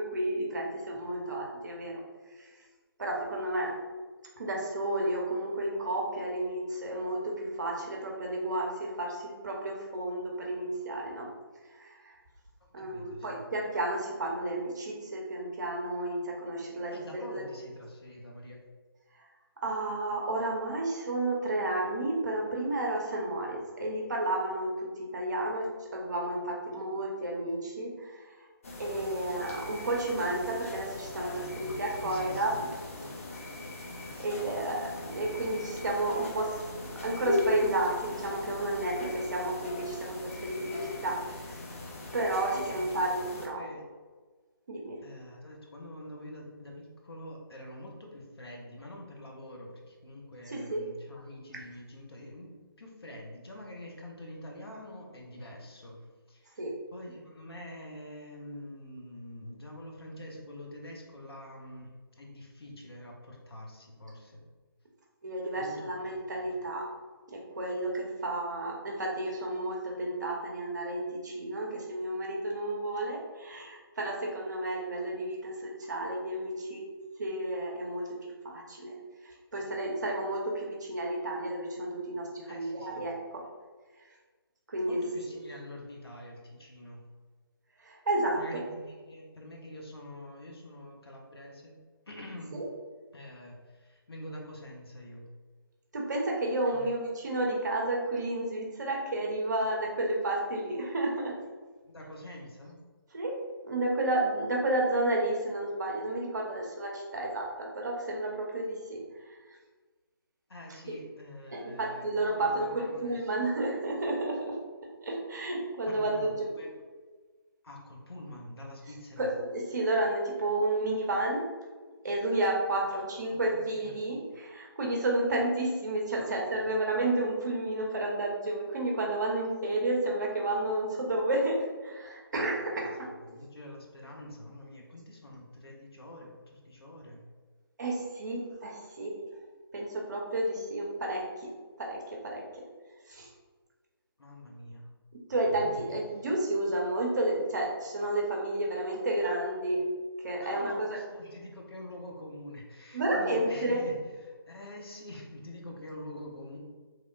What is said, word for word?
qui i prezzi sono molto alti, è vero, però secondo me da soli o comunque in coppia all'inizio è molto più facile proprio adeguarsi e farsi il proprio fondo per iniziare, no? Um, poi pian piano si fanno le amicizie, pian piano inizia a conoscere la gente. E da poco ti sei trasferita, Maria? Uh, oramai sono tre anni, però prima ero a Saint Moritz e lì parlavano tutti italiano, avevamo infatti molti amici e uh, un po' ci manca perché adesso ci stiamo trasferiti a Coira e, uh, e quindi ci stiamo un po' ancora spaesati, diciamo che è un annetto che siamo qui, che ci siamo trasferiti in città. Però ci siamo fatti un po'. Dimmi. Eh, t'ho detto, quando andavo io da, da piccolo erano molto più freddi, ma non per lavoro, perché comunque Sì, sì. mh, c'erano amici dei miei genitori, mh, più freddi. Già magari nel cantone italiano è diverso. Sì. Poi secondo me mh, già quello francese, quello tedesco là mh, è difficile rapportarsi forse. Sì, è diversa la mentalità, è quello che fa. Infatti io sono molto tentata di andare in Ticino, anche se mio marito non vuole, però secondo me a livello di vita sociale, di amicizie è molto più facile. Poi sare- saremo molto più vicini all'Italia dove ci sono tutti i nostri Eh sì, familiari, ecco. Quindi molto più sì. simile al nord Italia, il Ticino. Esatto, Magari per me, che per me che io sono, io sono calabrese, sì. eh, vengo da Cosenza io. Tu pensa che io ho un mio vicino di casa qui in Svizzera che arriva da quelle parti lì. Da Cosenza? Sì, da quella, da quella zona lì se non sbaglio, non mi ricordo adesso la città esatta, però sembra proprio di sì. Eh Sì, sì, e infatti eh, loro partono col parlavamo adesso. pullman quando vanno Parlavamo, giù. ven- ah, col pullman, dalla Svizzera. Que- Sì, loro hanno tipo un minivan e lui ha quattro o cinque figli, quindi sono tantissimi, cioè, cioè serve veramente un pulmino per andare giù. Quindi quando vanno in ferie sembra che vanno non so dove. Il Viaggio della Speranza, mamma mia, quanti sono? tredici ore, quattordici ore? Eh sì, eh sì, penso proprio di sì, parecchi, parecchie, parecchie. Mamma mia. Tu hai tanti, eh, giù si usa molto, le- cioè ci sono le famiglie veramente grandi, che è una cosa. Ti dico che è un luogo comune. Veramente? Eh sì, ti dico che è un luogo comune.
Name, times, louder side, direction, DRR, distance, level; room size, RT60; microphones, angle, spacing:
voice 1, 0.0-2.0 2.4-2.5 3.0-3.7 4.4-11.3 11.7-12.2 12.7-17.4 19.2-19.3 19.6-28.4 28.8-32.5 34.2-36.6 36.9-41.2 41.4-41.6 42.1-43.1 43.4-43.6 44.7-45.0 50.5-50.8 56.6-56.7 65.2-66.9 67.3-76.9 77.2-79.0 79.2-83.4 84.7-85.3 87.8-88.6 92.5-92.7 95.9-101.3 103.1-103.3 103.6-109.4 111.5-114.5 115.0-116.5 119.2-121.4 122.0-133.1 137.8-139.1 139.7-141.5 141.8-142.6 143.1-143.3 145.3-149.8 150.2-151.0 152.9-153.8, right 1 dB, 45° right, -1 dB, 0.6 m, -31 dB
voice 2, 12.8-13.4 16.9-18.6 23.7-23.9 31.3-33.1 33.4-33.7 34.0-34.4 42.5-43.8 45.0-56.6 56.9-61.9 62.2-64.4 65.5-66.5 82.5-83.1 84.9-87.0 88.3-91.8 92.1-92.6 93.1-95.3 96.7-97.0 101.8-102.8 110.5-113.2 115.9-116.7 117.6-119.3 122.8-124.2 126.1-126.3 132.8-132.9 133.2-137.2 144.2-144.9 145.6-145.9 150.4-154.0 154.2-156.6, left 1 dB, 75° left, 0 dB, 0.6 m, -46 dB
sound 1, 28.6-43.5, left 2 dB, 35° left, 0.4 m, -38 dB
2.9 x 2.1 x 2.5 m, 1.4 s
figure-of-eight pair, 150°, 13 cm